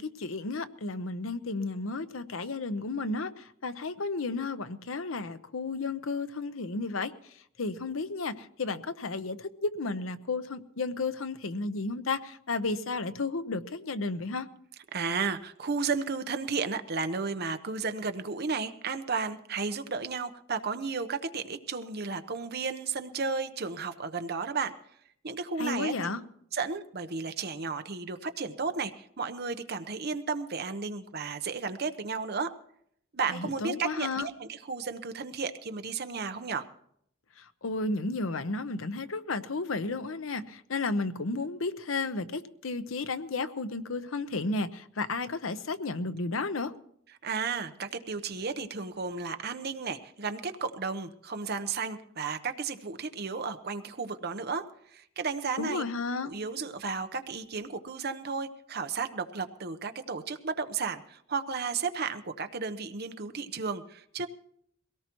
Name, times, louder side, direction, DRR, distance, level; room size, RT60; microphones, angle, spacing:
voice 1, 0.0-7.1 7.6-14.5 25.6-26.2 33.3-34.3 37.4-46.7 55.6-56.3, left 3 dB, 80° left, 11 dB, 0.9 m, -33 dB
voice 2, 14.9-24.7 25.2-26.1 26.5-32.5 33.1-36.7 47.2-55.8 56.2-64.3, right 4 dB, 50° right, 8 dB, 0.9 m, -33 dB
22.5 x 17.5 x 3.1 m, 0.69 s
head